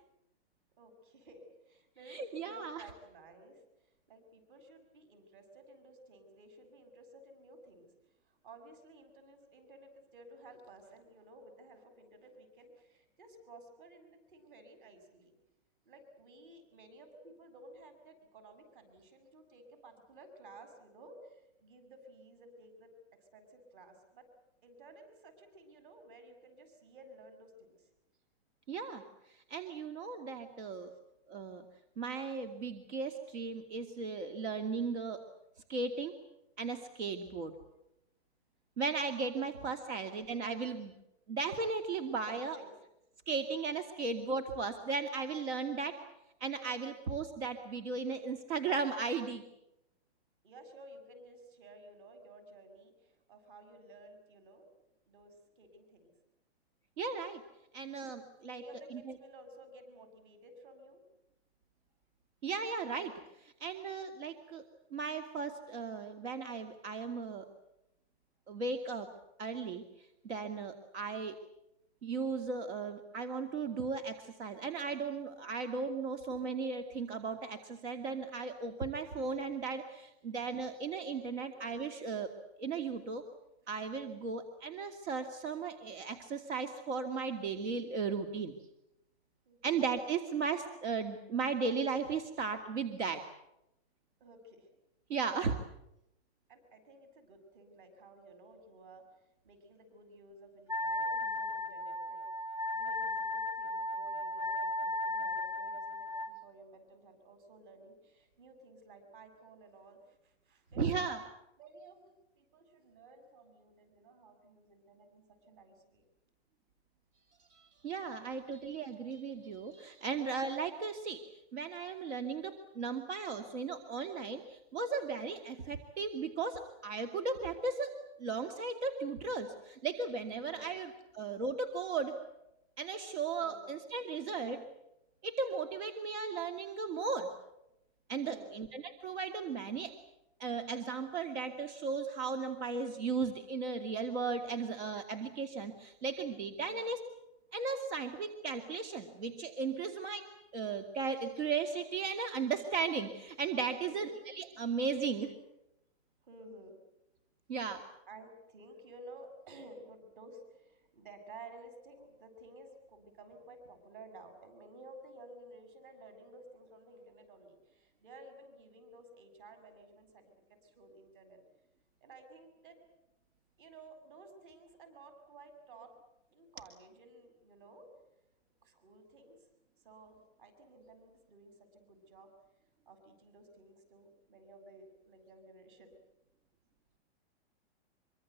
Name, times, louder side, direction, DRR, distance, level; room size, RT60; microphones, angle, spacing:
voice 1, 0.8-7.9 8.2-15.3 15.9-24.3 24.6-27.9 30.9-31.0 39.3-39.5 39.8-40.0 42.0-42.8 50.4-54.7 55.1-56.1 57.7-57.9 58.4-61.0 81.4-81.7 84.1-84.2 89.5-90.0 94.2-94.7 96.5-99.0 99.4-102.2 102.7-110.9 111.6-116.0 118.0-118.4 119.9-120.0 130.5-130.8 133.4-133.6 138.2-138.5 146.7-146.9 153.9-154.1 156.2-156.8 158.1-170.2 170.5-171.4 172.0-172.8 173.6-175.9 176.3-177.9 178.6-179.5 179.8-182.3 182.9-185.9, right 2 dB, 50° right, 8 dB, 6.9 m, -55 dB
voice 2, 2.1-2.9 28.7-29.0 29.5-30.9 31.3-31.6 32.0-35.2 35.7-36.1 36.6-37.5 38.8-40.9 41.3-42.6 43.3-46.0 46.4-49.4 57.0-57.4 57.7-58.6 58.9-59.1 62.4-63.1 63.4-64.6 64.9-67.5 68.5-69.1 69.4-69.8 70.2-71.4 72.0-82.3 82.6-83.2 83.7-88.5 89.6-93.2 95.1-95.6 110.8-111.2 117.5-121.2 121.5-127.9 128.2-132.2 132.8-134.6 135.2-137.3 138.1-139.9 140.4-147.0 147.5-155.3 157.5-157.8, right 5 dB, 80° right, 7 dB, 2.6 m, -36 dB
Wind instrument woodwind instrument, 100.7-106.3, left 2 dB, 10° right, 1.0 m, -35 dB
25.0 x 24.5 x 8.1 m, 0.87 s
hypercardioid pair, 170°, 33 cm